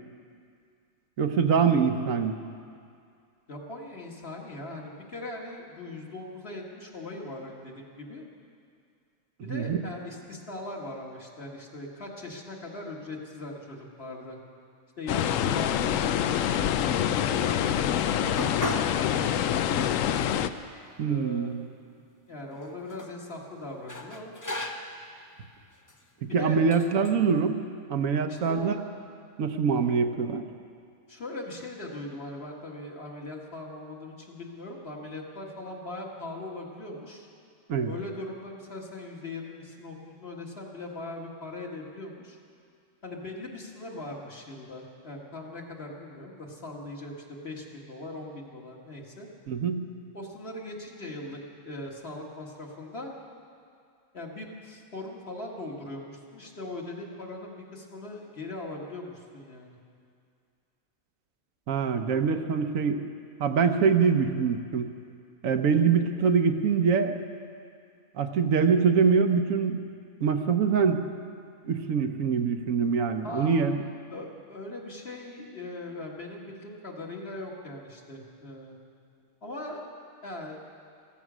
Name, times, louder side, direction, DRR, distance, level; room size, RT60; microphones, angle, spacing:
voice 1, 1.2-2.4 9.4-9.8 21.0-21.7 26.3-27.6 27.9-28.8 29.4-30.4 37.7-37.9 49.5-49.8 61.7-63.0 63.4-64.9 65.4-67.2 68.2-69.8 70.2-71.1 71.7-73.8, right 6 dB, 85° right, 7 dB, 1.2 m, -24 dB
voice 2, 3.5-8.3 9.4-14.4 15.0-20.4 21.0-21.6 22.3-24.4 26.3-26.7 28.3-28.7 31.1-37.3 37.9-42.4 43.0-49.3 50.1-53.1 54.1-59.8 73.2-73.5 74.1-78.8 79.4-79.8 80.2-80.6, left 2 dB, 50° left, -1 dB, 2.0 m, -40 dB
sound 1, 15.1-20.5, left 10 dB, 80° left, 0.9 m, -26 dB
sound 2, 18.4-19.0 19.4-19.5 20.3-20.4 20.7-21.6 22.5-23.2 23.9-25.0 25.8-26.0 26.7-27.1, left 1 dB, 20° left, 0.7 m, -37 dB
15.0 x 14.5 x 6.2 m, 2.3 s
omnidirectional pair, 1.4 m